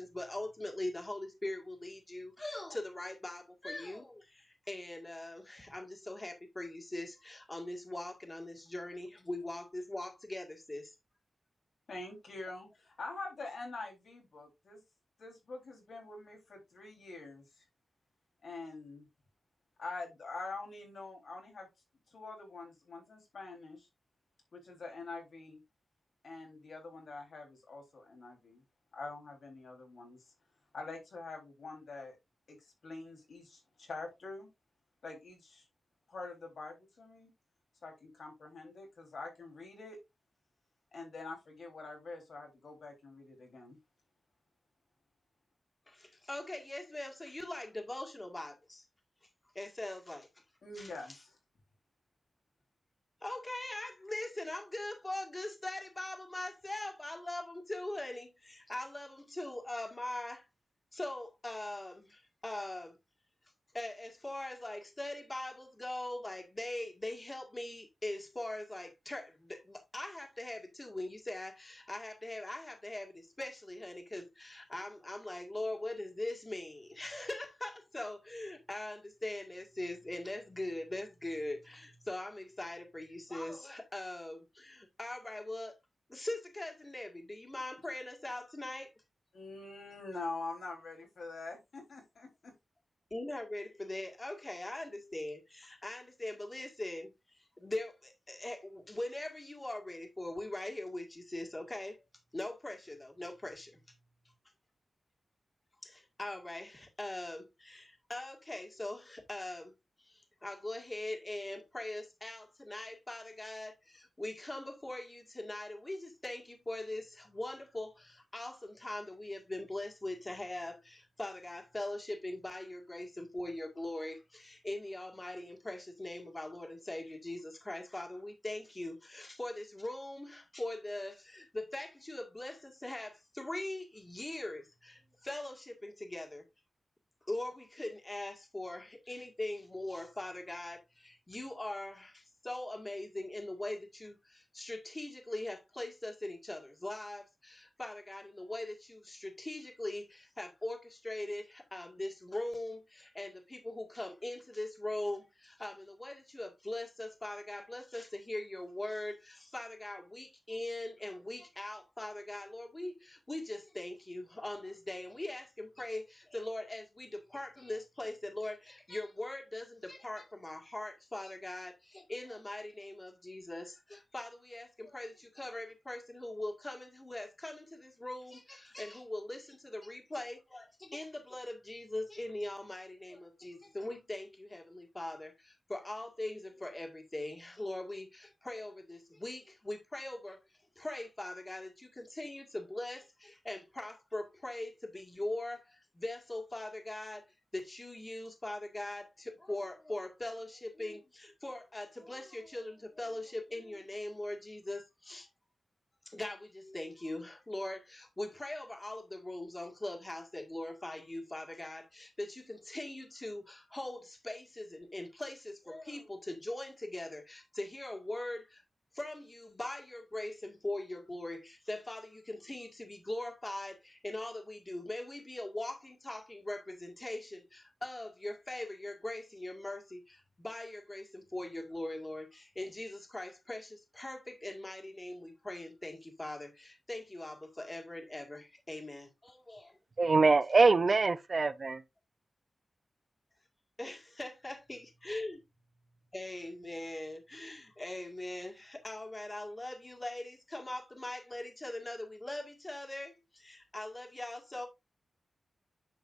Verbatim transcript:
but ultimately the Holy Spirit will lead you to the right Bible for you. And uh, I'm just so happy for you, sis, on this walk and on this journey. We walk this walk together, sis. Thank you. I have the N I V book. This this book has been with me for three years, and I I only know I only have two other ones. One's in Spanish, which is an N I V, and the other one that I have is also N I V. I don't have any other ones. I like to have one that explains each chapter, like each part of the Bible to me, so I can comprehend it, because I can read it and then I forget what I read, so I have to go back and read it again. Okay, yes, ma'am. So you like devotional Bibles, it sounds like. Yes. Okay, I listen, I'm good for a good study Bible myself. I love them too, honey. I love them too. Uh, my, so, um, um, as far as like study Bibles go, like they they help me as far as like ter- I have to have it too. When you say I, I have to have it, I have to have it especially, honey, because I'm I'm like, Lord, what does this mean? So I understand that, sis, and that's good. That's good. So I'm excited for you, sis. Um, all right, well, Sister Cousin Nebby, do you mind praying us out tonight? Mm, no, I'm not ready for that. You're not ready for that? Okay, I understand. I understand. But listen, there, whenever you are ready for it, we right here with you, sis, okay? No pressure, though. No pressure. All right. Um, okay, so um, I'll go ahead and pray us out tonight. Father God, we come before you tonight, and we just thank you for this wonderful, awesome time that we have been blessed with to have, Father God, fellowshipping by your grace and for your glory. In the almighty and precious name of our Lord and Savior, Jesus Christ, Father, we thank you for this room, for the, the fact that you have blessed us to have three years fellowshipping together. Lord, we couldn't ask for anything more, Father God. You are so amazing in the way that you strategically have placed us in each other's lives, Father God, in the way that you strategically have orchestrated um, this room and the people who come into this room, um, in the way that you have blessed us, Father God, blessed us to hear your word, Father God, week in and week out, Father God. Lord, we, we just thank you on this day, and we ask and pray that, Lord, as we depart from this place, that, Lord, your word doesn't depart from our hearts, Father God, in the mighty name of Jesus. Father, we ask and pray that you cover every person who will come in, who has come into this room and who will listen to the replay in the blood of Jesus, in the almighty name of Jesus. And we thank you, Heavenly Father, for all things and for everything. Lord, we pray over this week. We pray over, pray, Father God, that you continue to bless and prosper. Pray to be your vessel, Father God, that you use, Father God, to, for for fellowshipping, for uh, to bless your children to fellowship in your name, Lord Jesus. God, we just thank you, Lord. We pray over all of the rooms on Clubhouse that glorify you, Father God, that you continue to hold spaces and, and places for people to join together, to hear a word from you by your grace and for your glory, that, Father, you continue to be glorified in all that we do. May we be a walking, talking representation of your favor, your grace, and your mercy by your grace and for your glory, Lord. In Jesus Christ's precious, perfect, and mighty name we pray and thank you, Father. Thank you, Abba, forever and ever. Amen. Amen. Amen, seven. Amen. Amen. All right. I love you, ladies. Come off the mic. Let each other know that we love each other. I love y'all so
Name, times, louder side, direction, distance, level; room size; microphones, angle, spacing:
voice 1, 0.0-10.9 45.9-48.9 49.6-50.3 50.7-50.9 53.2-60.4 60.9-63.0 63.7-85.8 86.1-88.9 93.1-97.1 97.6-102.0 102.3-103.8 105.8-136.5 137.3-190.4 190.8-197.3 197.5-205.3 206.1-218.6 218.9-239.8 243.8-245.4 246.1-254.7, left 1 dB, 25° left, 1.9 m, -41 dB
voice 2, 11.9-14.8 15.2-17.4 18.4-19.1 19.8-21.7 22.1-23.9 24.5-25.6 26.2-28.6 28.9-30.2 30.7-32.2 32.5-34.5 35.0-35.6 36.1-37.3 37.8-40.0 40.9-43.8 50.6-51.3 89.3-92.5, left 3 dB, 85° left, 3.8 m, -45 dB
voice 3, 240.0-241.8, right 3 dB, 45° right, 0.5 m, -24 dB
10.0 x 6.3 x 2.5 m
wide cardioid pair, 110°, 0 cm